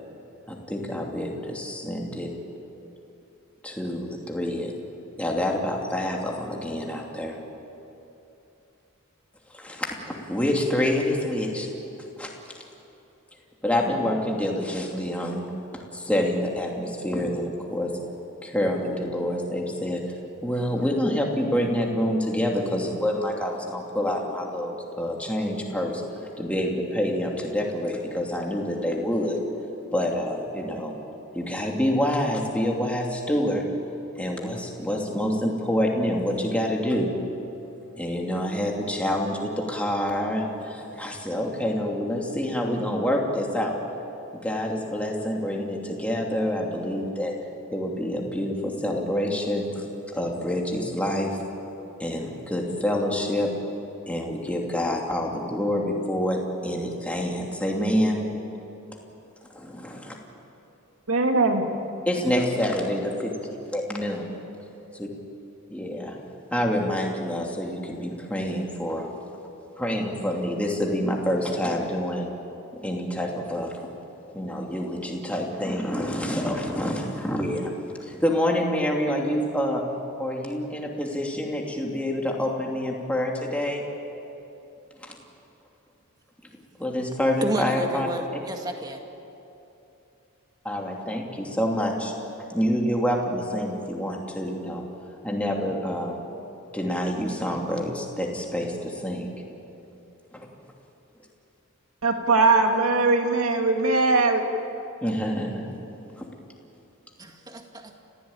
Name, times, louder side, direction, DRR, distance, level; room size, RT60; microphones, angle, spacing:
voice 1, 0.5-2.3 3.6-4.7 5.2-7.4 9.5-11.7 12.2-12.5 13.6-15.4 15.7-17.9 18.4-20.0 20.4-26.0 26.4-29.4 29.9-31.0 31.3-33.6 34.2-37.1 37.9-43.8 44.3-47.3 47.7-49.8 50.1-51.4 52.0-53.5 54.1-58.2 59.5-60.2 62.0-64.4 64.9-65.1 65.7-66.2 66.5-69.1 69.8-72.3 72.8-73.9 74.3-77.7 78.0-79.8 80.2-83.8 85.0-85.2 86.8-88.1 90.6-92.1 92.5-94.8 95.2-96.2 96.7-99.4 100.3-100.5 105.0-105.8 106.1-106.3, left 1 dB, 5° left, -1 dB, 2.7 m, -27 dB
voice 2, 61.1-61.7 102.0-104.5, right 3 dB, 75° right, 4 dB, 2.4 m, -20 dB
voice 3, 87.4-89.0 107.2-108.0, right 1 dB, 20° right, 3 dB, 2.0 m, -31 dB
29.5 x 15.5 x 8.8 m, 2.9 s
head